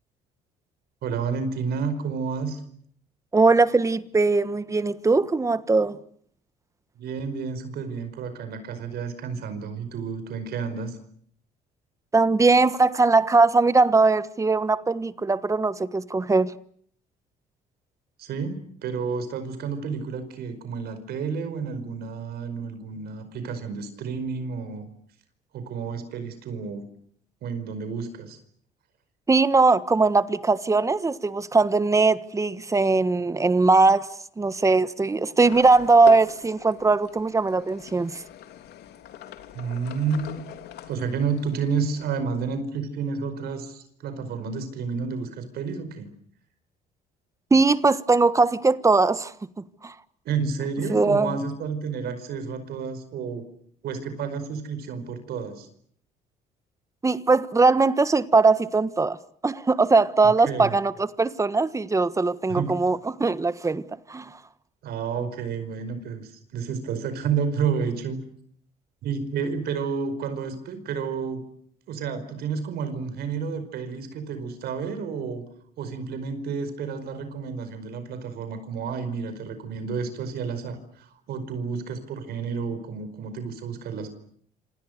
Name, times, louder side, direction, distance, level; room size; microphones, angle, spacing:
voice 1, 1.0-2.6 7.0-11.0 18.2-24.9 25.5-26.9 27.4-28.4 39.5-40.4 40.9-46.1 50.2-53.4 53.8-55.7 60.4-60.8 62.5-62.7 64.8-68.2 69.0-71.4 71.9-75.4 75.8-84.2, right 5 dB, 70° right, 5.0 m, -30 dB
voice 2, 3.3-6.0 12.1-16.5 29.3-34.1 34.4-38.2 47.5-49.3 49.8-49.9 50.9-51.4 57.0-59.2 59.4-63.8 64.1-64.3, right 3 dB, 20° right, 1.3 m, -20 dB
sound 1, 35.4-42.1, left 11 dB, 75° left, 3.1 m, -41 dB
28.0 x 26.5 x 6.7 m
cardioid pair, 110°, 17 cm